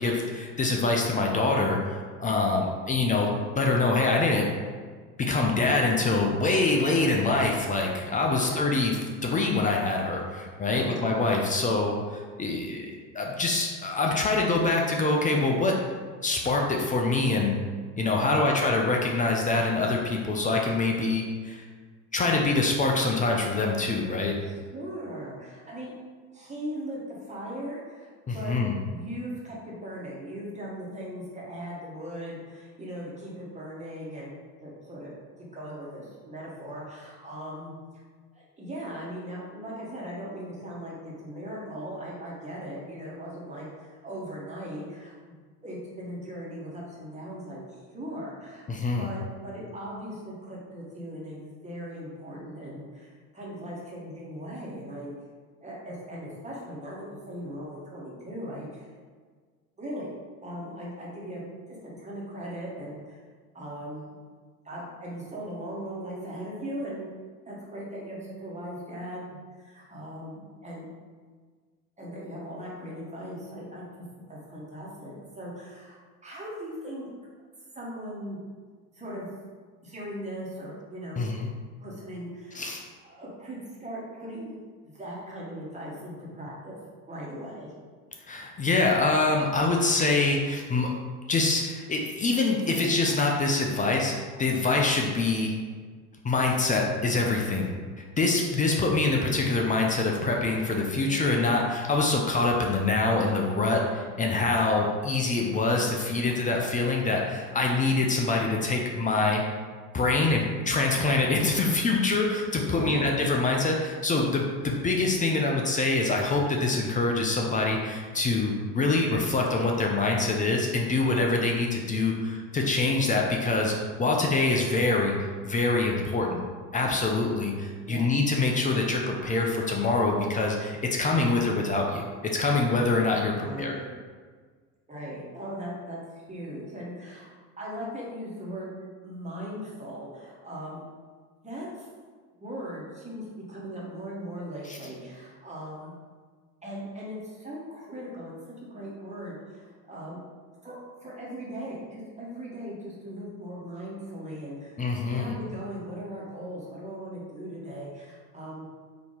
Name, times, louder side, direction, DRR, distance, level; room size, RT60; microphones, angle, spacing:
voice 1, 0.0-4.5 5.2-8.9 9.2-15.8 16.2-17.6 18.0-21.6 22.1-24.4 28.3-28.7 48.7-49.1 81.2-81.5 82.5-82.8 88.3-90.9 91.3-94.1 94.4-95.5 96.2-97.7 98.2-109.4 109.9-125.2 125.4-126.4 126.7-133.7 144.7-144.8 154.8-155.4, left 3 dB, 20° left, 0 dB, 0.5 m, -25 dB
voice 2, 8.3-8.7 10.7-11.0 18.2-18.6 24.4-25.9 26.3-28.6 28.9-34.4 34.6-37.7 38.3-45.3 45.6-48.7 49.0-55.1 55.6-58.9 59.8-60.1 60.4-63.2 63.5-64.1 64.6-67.1 67.5-70.9 72.0-77.1 77.7-78.4 78.9-79.3 79.8-81.2 81.8-82.7 83.0-84.6 84.8-86.8 87.1-87.7 98.3-98.6 112.7-113.0 127.9-128.1 133.3-133.9 134.9-137.3 137.6-138.7 139.0-140.8 141.4-141.9 142.4-145.9 146.6-150.2 150.6-154.8 155.1-158.7, equal, 15° right, -5 dB, 1.4 m, -39 dB
4.1 x 2.8 x 3.3 m, 1.5 s
hypercardioid pair, 70°, 44 cm